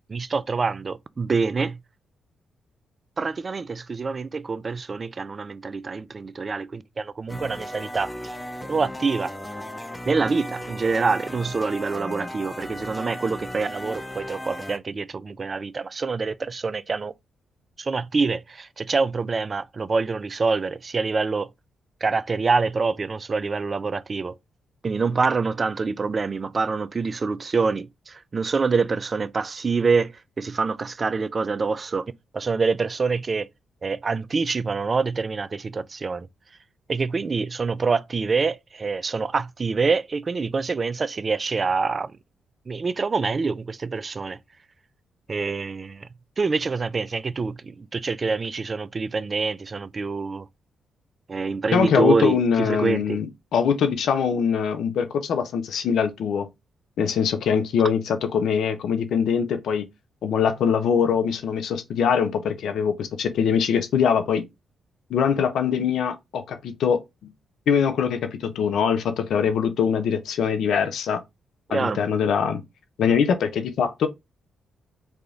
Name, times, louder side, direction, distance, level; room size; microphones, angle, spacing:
voice 1, 0.1-1.8 3.2-8.1 8.7-9.3 10.1-17.1 17.8-21.5 22.0-24.4 24.8-33.5 33.8-36.3 36.9-42.1 42.7-44.4 45.3-46.1 46.4-50.5 51.3-53.2 71.7-72.0, right 4 dB, 40° right, 0.4 m, -26 dB
sound 1, 7.3-14.8, left 1 dB, 10° left, 0.7 m, -36 dB
voice 2, 51.7-53.3 53.5-56.5 57.0-59.9 60.2-64.5 65.1-67.3 67.7-71.2 71.7-72.6 73.0-74.1, left 7 dB, 75° left, 0.5 m, -23 dB
3.4 x 2.3 x 3.8 m
supercardioid pair, 50°, 0 cm